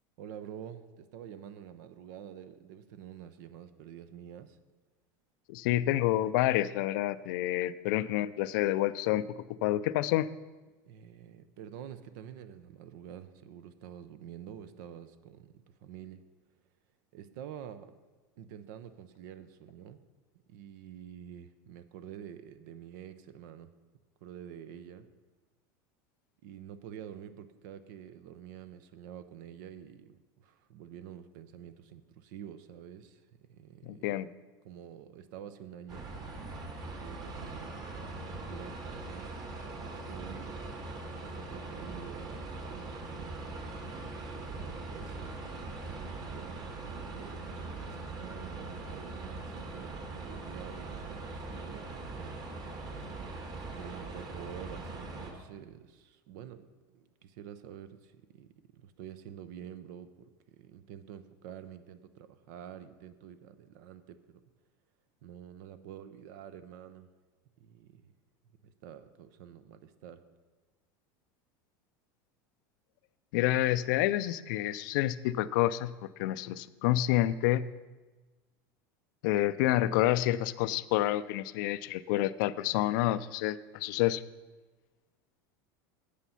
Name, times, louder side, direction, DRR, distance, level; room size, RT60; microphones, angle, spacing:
voice 1, 0.2-4.6 10.9-16.2 17.1-18.0 18.4-20.0 20.5-23.7 24.2-25.1 26.4-34.1 34.6-36.1 37.0-37.8 38.1-39.3 39.7-40.5 41.2-43.5 44.3-45.4 45.8-52.7 53.5-64.4 65.2-67.1 67.6-68.1 68.6-70.2, right 9 dB, 70° right, 12 dB, 0.6 m, -48 dB
voice 2, 5.5-10.3 33.8-34.3 73.3-77.6 79.2-84.2, left 14 dB, 70° left, 16 dB, 0.4 m, -28 dB
sound 1, 35.9-55.3, right 3 dB, 35° right, 1.9 m, -41 dB
8.4 x 7.9 x 5.6 m, 1.2 s
supercardioid pair, 105°, 11 cm